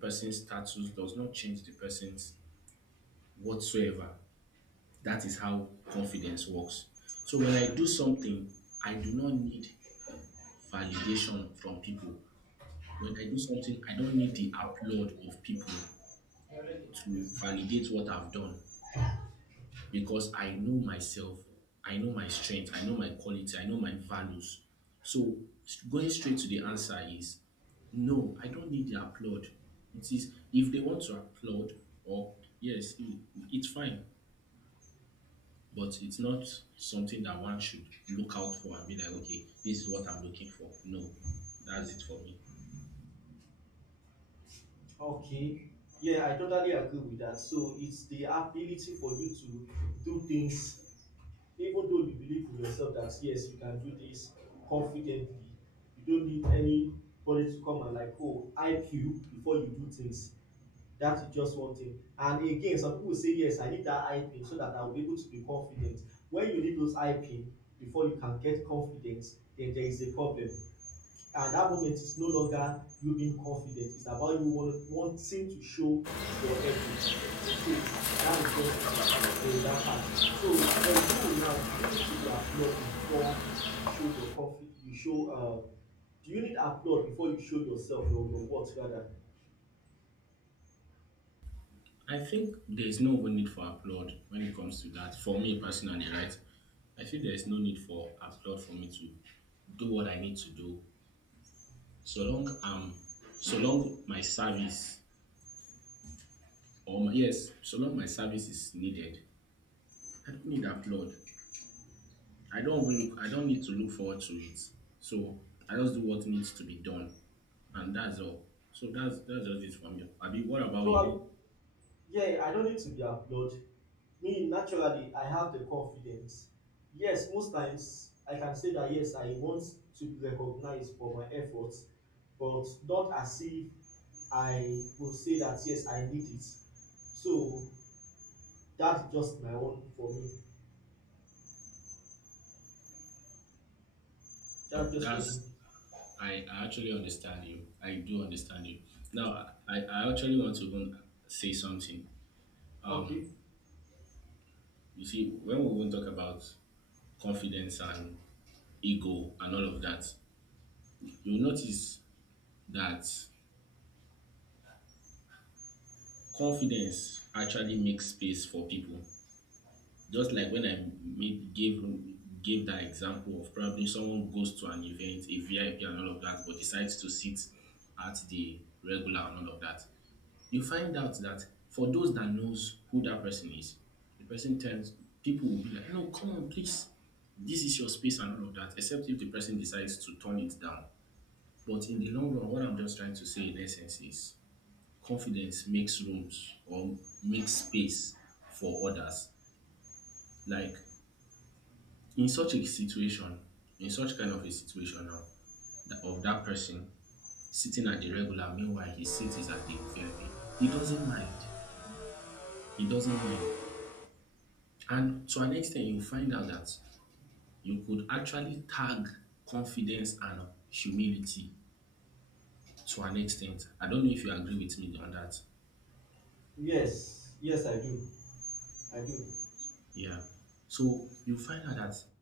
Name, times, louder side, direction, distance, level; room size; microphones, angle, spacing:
voice 1, 0.0-2.3 3.4-4.1 5.0-8.5 8.8-9.7 10.0-10.2 10.7-12.2 13.0-15.9 16.9-18.6 19.7-21.6 21.8-24.6 25.0-27.4 27.9-29.5 29.9-31.7 32.0-32.3 32.6-34.0 35.7-37.8 38.1-41.1 41.6-42.3 92.1-96.4 97.0-99.4 99.7-100.8 102.1-105.0 106.9-109.2 110.2-111.2 112.5-114.7 115.0-115.4 115.7-117.1 117.7-118.4 118.7-121.0 144.7-145.4 145.9-151.0 151.3-152.0 152.8-153.2 154.9-156.5 157.2-160.1 161.0-162.0 162.7-163.3 164.6-164.8 165.3-165.4 166.3-169.0 170.1-177.7 178.0-179.8 180.5-181.5 181.7-183.7 184.3-184.9 185.2-186.9 187.4-190.8 191.7-194.3 195.0-199.3 200.5-200.8 202.2-203.4 203.8-205.3 205.9-206.8 207.5-210.3 210.6-211.5 212.8-213.5 214.8-217.0 217.6-219.2 219.5-221.5 222.7-225.4 229.9-230.2 230.7-232.0, right 2 dB, 60° right, 0.4 m, -36 dB
voice 2, 10.1-10.5 12.0-12.1 12.6-13.1 16.5-17.2 18.8-19.8 41.2-41.3 42.4-43.3 44.5-45.6 45.9-50.7 51.6-55.5 56.1-56.9 57.3-60.3 61.0-65.9 66.3-67.5 67.9-69.3 69.6-70.5 71.3-76.0 76.4-76.9 77.5-77.9 78.2-78.8 79.4-83.4 83.7-84.5 84.8-85.6 86.2-89.0 111.5-111.8 120.8-121.1 122.1-123.6 124.2-126.4 126.9-131.8 132.4-133.6 134.3-136.5 137.1-137.6 138.8-140.3 144.7-145.4 152.9-153.2 226.6-228.1 228.9-229.4, right 1 dB, 40° right, 1.0 m, -34 dB
sound 1, 76.0-84.3, left 5 dB, 75° left, 0.4 m, -33 dB
sound 2, 209.0-214.1, left 2 dB, 10° left, 0.4 m, -43 dB
2.5 x 2.5 x 2.5 m
head